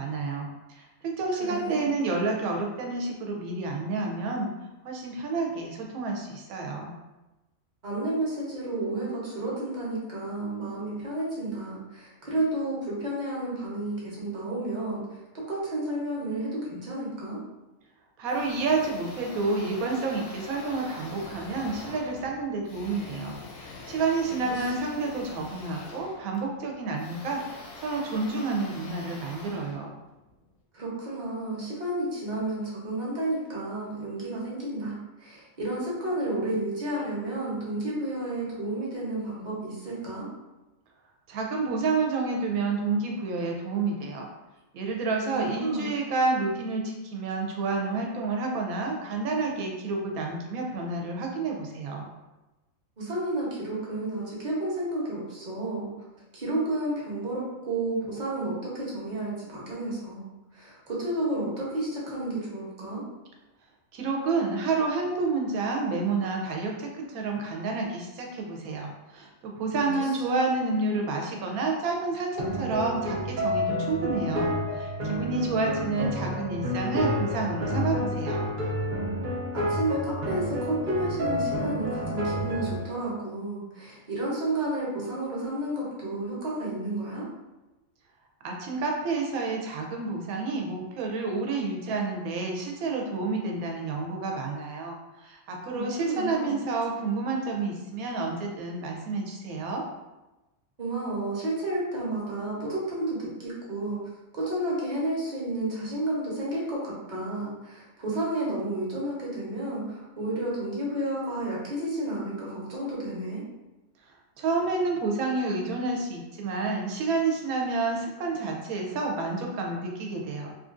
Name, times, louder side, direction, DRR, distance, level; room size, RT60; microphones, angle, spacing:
voice 1, 0.0-4.5 4.8-6.9 18.2-23.4 23.6-30.0 41.3-44.3 44.7-52.1 63.9-78.4 88.4-99.8 114.4-120.5, right 3 dB, 85° right, 1 dB, 1.1 m, -29 dB
voice 2, 1.5-1.9 7.8-17.4 24.3-24.6 30.7-40.3 45.3-45.9 53.0-55.9 56.3-63.0 69.7-70.1 79.5-87.3 95.7-96.5 100.8-104.0 104.3-113.4, right 1 dB, 40° right, -5 dB, 0.8 m, -31 dB
sound 1, 18.3-30.5, left 3 dB, 65° left, 0.8 m, -44 dB
sound 2, 72.4-82.8, equal, 55° right, 0.5 m, -29 dB
3.1 x 2.5 x 2.4 m, 1.1 s
omnidirectional pair, 1.5 m